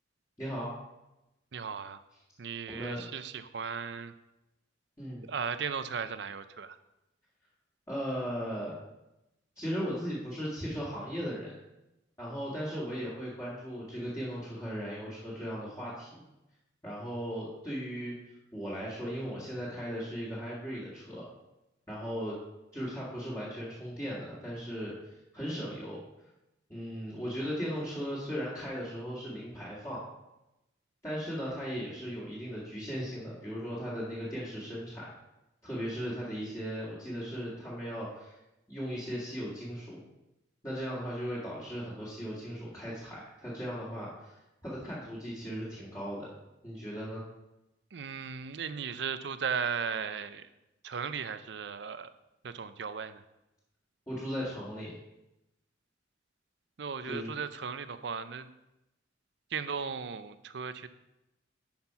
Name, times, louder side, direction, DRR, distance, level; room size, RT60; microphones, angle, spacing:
voice 1, 0.4-0.7 2.7-3.0 5.0-5.3 7.9-8.8 9.6-11.5 12.2-16.2 16.8-18.1 18.5-21.2 21.9-22.4 22.7-26.0 26.7-30.0 31.0-35.1 35.6-38.4 38.7-40.0 40.6-46.3 46.6-47.2 54.1-54.9 57.0-57.3, equal, 15° left, -8 dB, 1.9 m, -37 dB
voice 2, 1.5-2.0 2.4-4.1 5.2-6.8 47.9-50.5 50.8-52.1 52.4-53.2 56.8-58.5 59.5-60.9, right 6 dB, 60° right, 12 dB, 0.5 m, -36 dB
9.4 x 4.4 x 5.6 m, 0.93 s
head